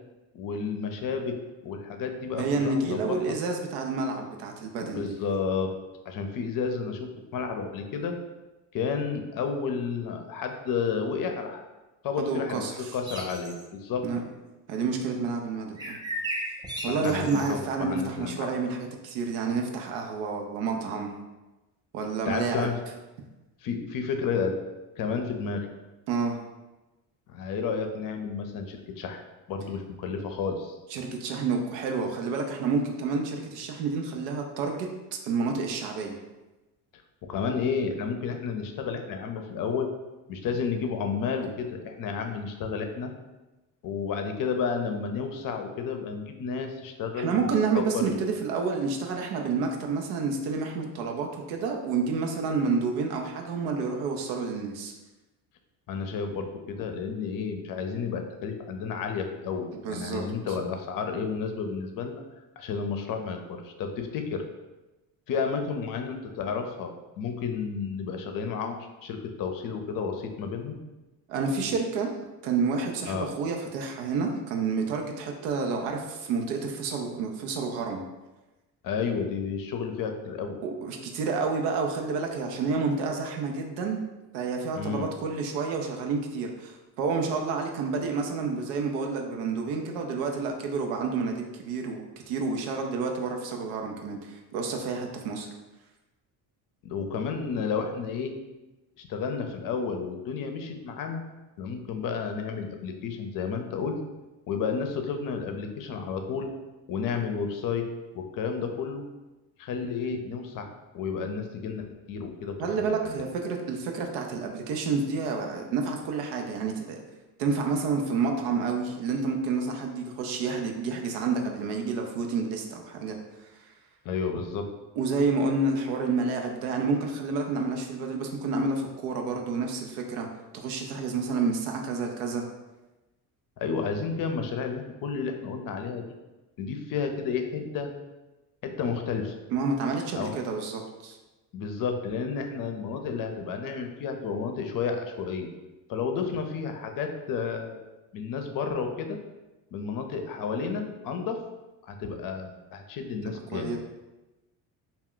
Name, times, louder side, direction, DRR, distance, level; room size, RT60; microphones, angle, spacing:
voice 1, 0.3-1.4 1.6-3.4 4.8-5.7 6.1-8.2 8.7-11.7 12.0-14.1 16.9-18.5 22.3-22.8 23.6-24.5 25.0-25.7 27.3-29.2 29.5-30.7 37.2-39.9 40.3-43.1 43.8-48.2 55.9-62.2 62.6-64.4 65.3-70.8 73.1-73.3 78.8-80.6 84.7-85.1 96.8-98.3 99.0-101.2 101.6-104.0 104.5-106.5 106.9-107.9 108.1-109.0 109.6-113.1 124.0-124.7 133.6-136.0 136.6-137.9 138.6-139.3 140.2-140.4 141.5-145.5 145.9-147.9 148.1-149.2 149.7-151.4 151.8-153.8, left 5 dB, 50° left, 5 dB, 0.5 m, -31 dB
voice 2, 2.4-5.1 12.2-13.0 14.0-14.2 14.7-16.0 16.8-21.2 21.9-22.7 26.1-26.4 30.9-36.2 47.2-54.9 59.8-60.2 71.3-72.1 72.4-78.0 80.6-84.0 84.3-95.5 112.6-117.0 117.4-123.2 125.0-130.3 130.5-132.4 139.5-141.2 153.5-153.8, right 4 dB, 90° right, 2 dB, 0.5 m, -29 dB
sound 1, 13.1-13.7 15.8-17.5, right 1 dB, 10° right, 0.4 m, -34 dB
2.2 x 2.1 x 3.6 m, 1.1 s
supercardioid pair, 75°, 44 cm